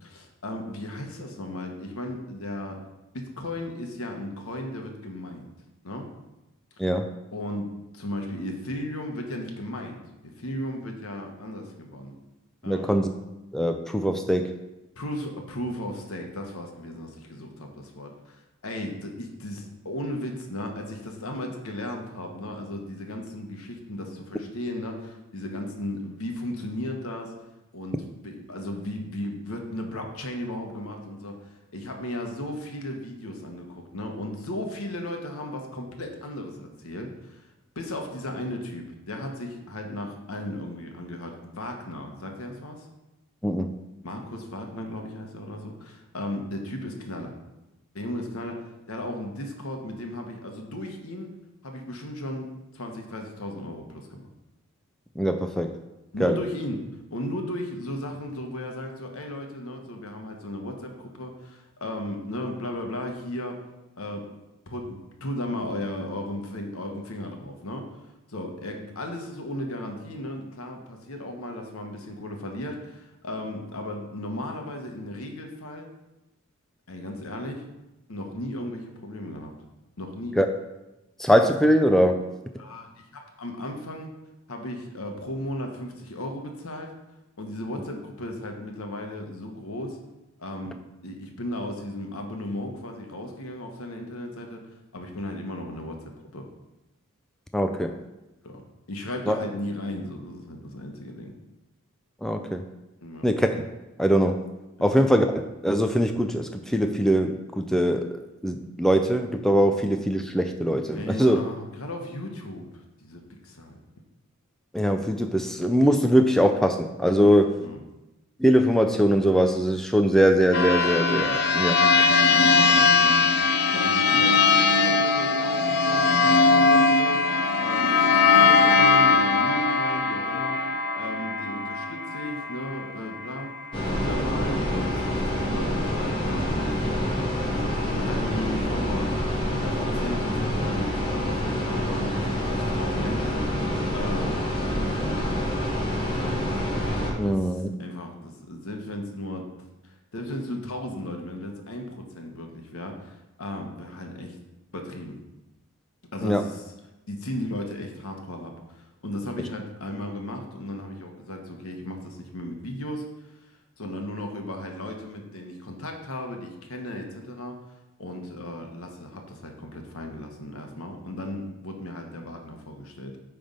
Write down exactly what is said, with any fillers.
Ähm, wie heißt das nochmal? Ich meine, der Bitcoin ist ja ein Coin, der wird gemeint. Ne? Ja. Und zum Beispiel Ethereum wird ja nicht gemeint. Ethereum wird ja anders gewonnen. Eine ähm, Kon äh, Proof of Stake. Proof, Proof of Stake, das war es gewesen, was ich gesucht habe, das Wort. Ey, ich, das, ohne Witz, ne, als ich das damals gelernt habe, ne, also diese ganzen Geschichten, das zu verstehen, ne, diese ganzen, wie funktioniert das und wie, also wie, wie wird eine Blockchain überhaupt gemacht und so. Ich habe mir ja so viele Videos angeguckt, ne, und so viele Leute haben was komplett anderes erzählt, bis auf dieser eine Typ, der hat sich halt nach allen irgendwie angehört. Wagner, sagt ihr das was? Mhm. Markus Wagner, glaube ich, heißt er oder so. Ähm, der Typ ist Knaller. Der Junge ist Knaller. Der hat auch einen Discord, mit dem habe ich, also durch ihn habe ich bestimmt schon zwanzigtausend, dreißigtausend Euro plus gemacht. Ja, perfekt. Geil. Nur durch ihn. Und nur durch so Sachen, so, wo er sagt, so, ey Leute, ne, so, wir haben halt so eine WhatsApp-Gruppe, ähm, ne, bla bla bla, hier, äh, put, tut da mal euer, euren, euren Finger drauf, ne? So, er, alles ist ohne Garantie, ne? Klar, passiert auch mal, dass man ein bisschen Kohle verliert, ähm, aber normalerweise im Regelfall, ey, ganz ehrlich, noch nie irgendwelche Probleme gehabt. Noch nie. Ja. Zahlst du für den, oder? Äh, ich habe am Anfang, habe ich äh, pro Monat fünfzig Euro bezahlt und diese WhatsApp-Gruppe ist halt mittlerweile so groß, ähm, ich bin da aus diesem Abonnement quasi rausgegangen auf seiner Internetseite, aber ich bin halt immer noch in der WhatsApp-Gruppe. Ah, okay. Ja. Ich schreibe da halt nie rein, so, das ist halt das einzige Ding. Ah, okay. Ja. Nee, kenn I don't know. Auf jeden Fall, also finde ich gut, es gibt viele, viele gute Leute, gibt aber auch viele, viele schlechte Leute. Ja, also, gerade auf YouTube, diese Pixar. Ja, auf YouTube ist, musst du wirklich aufpassen. Also Fehlinformationen und sowas, das ist schon sehr, sehr, sehr, sehr, sehr. Ja. Selbst wenn es nur tausend Leute wären, wenn es ein Prozent wirklich wäre, ähm, wäre halt echt übertrieben. Also ja. ist, die ziehen die Leute echt hardcore ab. Und das habe ich halt einmal gemacht und dann habe ich auch gesagt, so, okay, ich mache das nicht mehr mit Videos, sondern nur noch über halt Leute, mit denen ich Kontakt habe, die ich kenne et cetera. Und äh, habe das halt komplett fallen gelassen erstmal. Und dann wurde mir halt der Wagner vorgestellt.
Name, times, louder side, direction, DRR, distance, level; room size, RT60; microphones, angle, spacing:
voice 1, 0.0-2.8 3.1-5.5 5.8-6.1 7.3-12.1 12.6-13.0 15.0-27.3 27.7-31.3 31.7-37.4 37.7-42.9 44.0-47.4 47.9-51.3 51.6-54.2 56.1-63.6 64.0-64.3 64.7-67.9 68.3-75.9 76.9-77.7 78.1-79.5 80.0-80.4 82.6-84.1 84.5-86.9 87.4-90.0 90.4-90.8 91.0-94.6 94.9-96.4 98.4-98.6 98.9-101.3 103.0-103.3 104.9-105.0 110.9-112.7 113.0-113.8 117.6-117.8 121.4-127.2 127.6-130.6 130.9-133.6 133.9-139.1 139.5-144.4 145.2-145.4 146.0-146.4 147.2-149.5 149.8-154.4 154.7-155.2 156.1-156.7 157.1-163.0 163.8-167.6 168.0-173.1, left 1 dB, 75° left, 3 dB, 1.1 m, -35 dB
voice 2, 12.7-13.1 13.5-14.5 43.4-43.7 55.2-55.7 56.2-56.4 80.4-80.5 81.2-82.2 97.5-97.9 99.3-99.4 102.2-102.6 103.2-103.6 104.0-104.4 104.8-105.3 105.6-108.1 108.4-111.4 114.7-117.6 118.4-121.7 147.2-147.7 156.2-156.4, equal, ahead, 5 dB, 0.3 m, -22 dB
sound 1, 120.5-133.7, left 4 dB, 50° left, 0.6 m, -20 dB
sound 2, 133.7-147.1, equal, 25° left, 1.2 m, -27 dB
9.1 x 3.4 x 5.3 m, 0.98 s
head